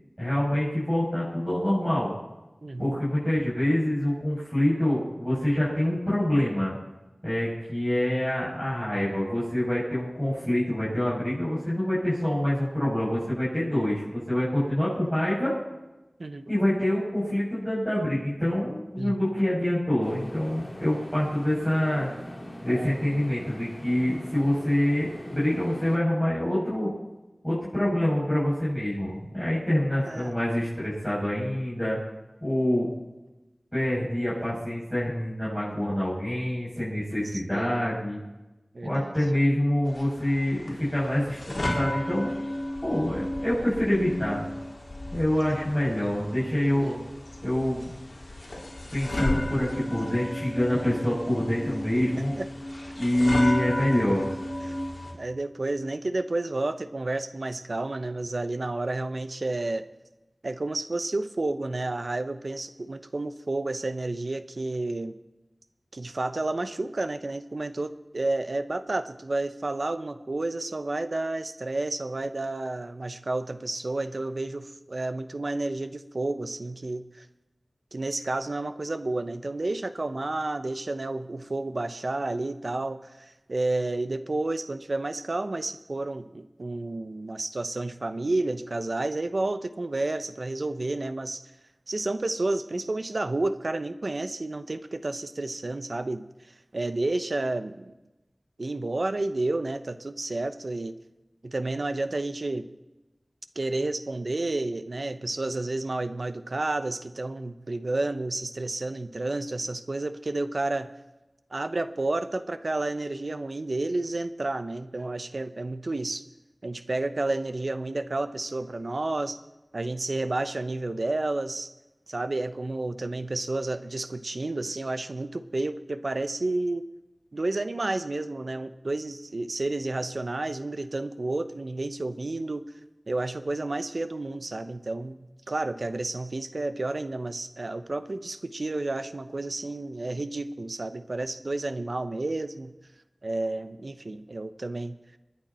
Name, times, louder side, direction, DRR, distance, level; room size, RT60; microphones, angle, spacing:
voice 1, 0.2-2.1 2.8-6.7 7.2-15.5 16.5-22.1 22.6-26.9 27.4-32.0 32.4-32.9 33.7-38.2 38.8-42.3 42.8-44.4 45.1-46.9 47.4-47.9 48.9-52.3 53.0-54.3, left 1 dB, ahead, -10 dB, 7.5 m, -26 dB
voice 2, 2.6-3.0 16.2-16.5 19.0-19.2 22.7-23.2 30.0-30.3 37.2-37.9 38.7-39.1 46.7-47.0 52.4-52.5 53.4-53.5 54.6-54.8 55.1-59.8 60.4-65.1 65.9-77.2 77.9-91.5 91.9-96.3 96.7-97.9 98.6-101.0 101.4-102.7 103.6-110.9 111.5-116.2 116.6-119.4 119.7-121.7 122.1-126.8 127.3-132.7 133.1-142.7 143.2-145.0, right 2 dB, 70° right, 11 dB, 0.9 m, -31 dB
sound 1, 20.0-26.0, left 1 dB, 25° left, 3.5 m, -42 dB
sound 2, 39.9-55.1, left 1 dB, 60° left, 3.7 m, -34 dB
25.0 x 10.5 x 4.4 m, 1.0 s
wide cardioid pair, 45°, 0 cm